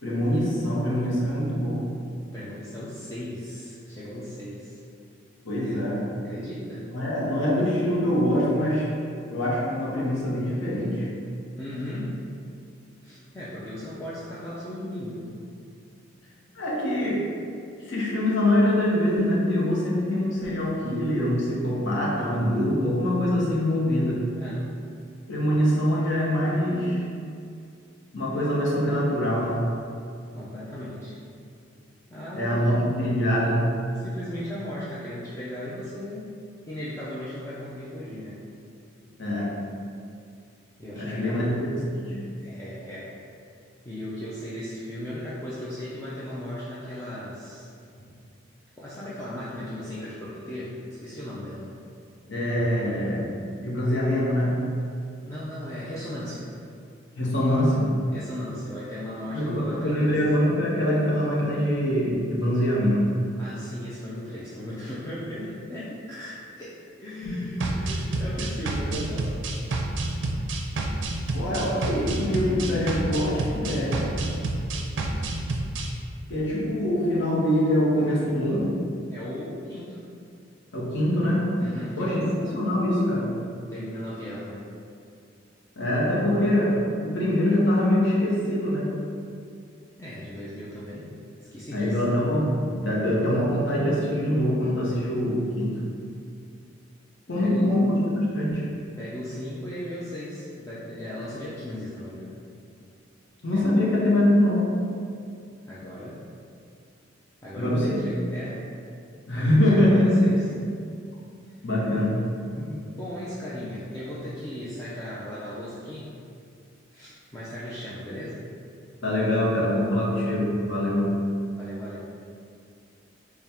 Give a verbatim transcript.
Premonição, premonição é muito bom. Premonição seis. Chegou no seis. Pois Acre- é. Acredita? Não é, não é do estilo que eu gosto, mas eu acho uma premissa bem diferente. Uhum. É, porque você não pode escapar do seu inimigo. É que esses filmes, a maioria das vezes, né? Terror sempre tem um serial killer, um psicopata, maluco, alguma coisa assim envolvida. É. Premonição já é mais uma coisa mais sobrenatural, né? Completamente. É a morte Ah, imediata. simplesmente a morte tá querendo te pegar e você inevitavelmente não vai conseguir fugir, né? É, Eu acho bem mais já. interessante. É, é. E o que eu sei desse filme, a única coisa que eu sei é que vai ter uma morte naquelas. Sabe aquela máquina que você entra de coqueteiro? Esqueci o nome dela. É, de bronzeamento, né? Não, não, é ressonância. Ressonância. Ressonância. Vai ter uma morte Eu, no, eu naquele lembrei agora que foi aquela, aquela máquina de, de bronzeamento. Ah, sim, esse foi no três, foi muito. É um filme, eu vou falar. Olha, olha esse mesmo do Prédio Plot, é, que é tipo, o final dele é o começo do um, É o, o quinto. é o quinto, né? Uhum, Eu que achei eles sensacional isso, cara. terminam no avião, né? É, até porque o primeiro já tava meio esquecido, né? É, de dois mil também. Aí deu até Esquecidíssimo. uma, deu deu até uma vontade de assistir de novo quando eu assisti o, o quinto. Ficou muito Pega, bom, gostei bastante. pega o cinco e aí vê o seis. Vai ter- É, lança dia quinze, se não me engano. Não É, sabia que ia ter mais um, não. agora. Agora Agora eu sei. você. É, já vai ter seis. Bacana. Bom, é isso, carinha. Eu vou ter que sair pra, pra lavar a louça aqui. Mais tarde eu te chamo, beleza? Tá legal, cara. Bom falar contigo. Valeu. Valeu, valeu.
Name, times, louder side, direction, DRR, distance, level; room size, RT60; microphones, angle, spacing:
voice 1, 0.0-1.9 5.4-6.1 6.9-8.9 9.3-11.1 16.5-17.2 17.9-24.2 25.3-27.0 28.1-29.7 32.3-33.7 39.2-39.7 41.0-42.3 52.3-53.3 53.6-54.6 57.2-57.9 59.3-63.1 67.3-67.6 71.3-74.1 76.3-78.8 80.7-81.5 82.0-83.3 85.8-88.9 91.7-95.8 97.3-98.7 103.4-104.7 107.5-108.0 109.3-110.6 111.6-112.2 119.0-121.2, left 1 dB, 70° left, -5 dB, 0.9 m, -24 dB
voice 2, 2.3-4.8 5.6-5.8 6.2-6.9 11.5-12.2 13.0-15.3 24.3-24.7 30.3-31.2 32.1-32.8 33.9-36.3 36.7-38.4 40.8-41.6 42.4-43.1 43.8-47.7 48.8-51.7 55.2-56.5 58.1-60.1 63.3-69.3 79.1-80.0 81.6-82.3 83.7-84.6 90.0-91.1 91.4-92.2 97.4-97.7 99.0-102.4 103.5-103.7 105.6-106.2 107.4-108.6 109.3-110.5 112.5-116.1 116.9-118.4 121.5-122.1, left 1 dB, 15° left, -9 dB, 0.4 m, -37 dB
sound 1, 67.6-75.9, right 2 dB, 65° right, 0.4 m, -29 dB
3.4 x 2.3 x 4.2 m, 2.4 s
head